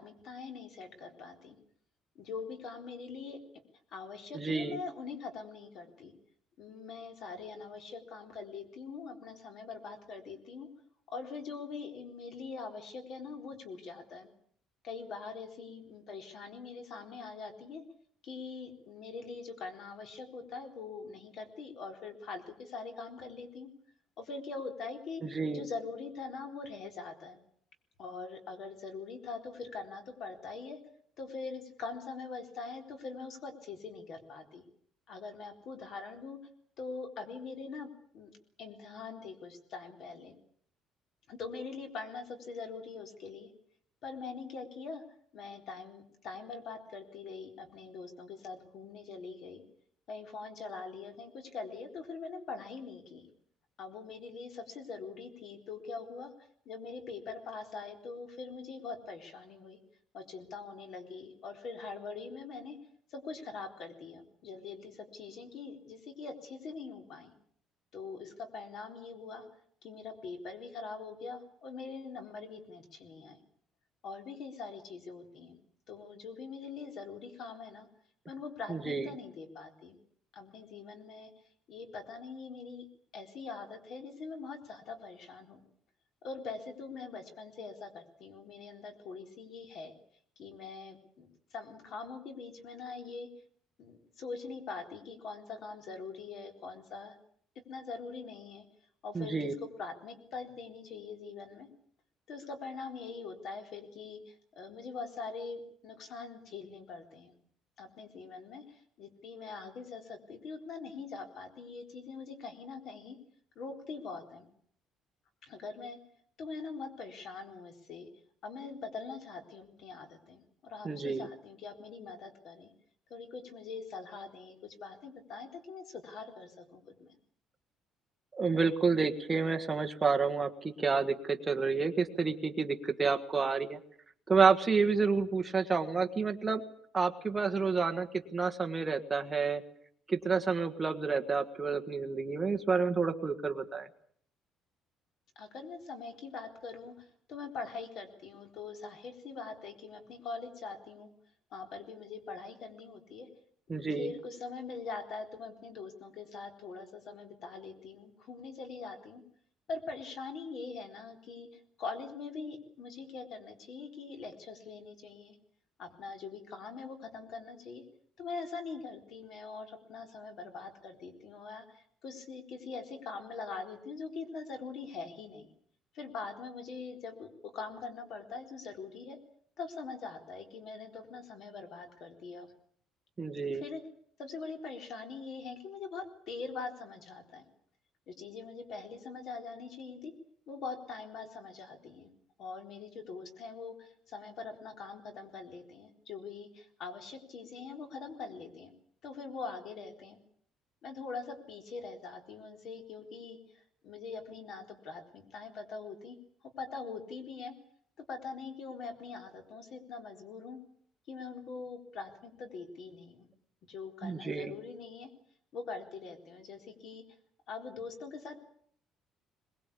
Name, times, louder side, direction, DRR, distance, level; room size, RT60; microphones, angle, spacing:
voice 1, 0.0-1.6 2.2-3.4 3.9-6.1 6.6-10.7 11.1-14.3 14.8-17.8 18.2-23.7 24.2-25.2 25.5-27.4 28.0-30.8 31.2-34.6 35.1-36.4 36.8-37.9 38.1-38.3 38.6-40.3 41.3-43.5 44.0-45.0 45.3-49.6 50.1-53.3 53.8-59.8 60.1-62.8 63.1-67.3 67.9-69.5 69.8-73.4 74.0-75.6 75.9-77.9 78.3-80.0 80.3-81.3 81.7-82.9 83.1-85.6 86.2-89.9 90.4-93.3 93.8-97.2 97.7-98.7 99.0-101.7 102.3-107.3 107.8-113.2 113.6-114.5 115.4-116.0 116.4-118.1 118.4-122.7 123.1-127.1 145.4-151.1 151.5-153.3 153.7-159.2 159.7-165.4 165.8-167.8 168.2-175.5 175.9-179.2 179.6-182.5 183.4-183.8 184.2-187.4 188.1-190.1 190.5-192.1 192.4-198.7 199.0-200.2 200.8-206.2 206.6-207.5 208.1-210.6 211.1-213.2 213.7-215.1 215.5-217.0 217.5-218.4, left 4 dB, 50° left, 6 dB, 4.0 m, -43 dB
voice 2, 4.3-4.8 25.2-25.6 78.7-79.1 99.1-99.5 120.8-121.3 128.3-133.8 134.3-136.6 136.9-139.6 140.1-143.9 153.7-154.1 183.2-183.6 214.0-214.5, right 4 dB, 15° right, 5 dB, 1.6 m, -29 dB
23.0 x 20.5 x 8.5 m, 0.63 s
cardioid pair, 170°, 0 cm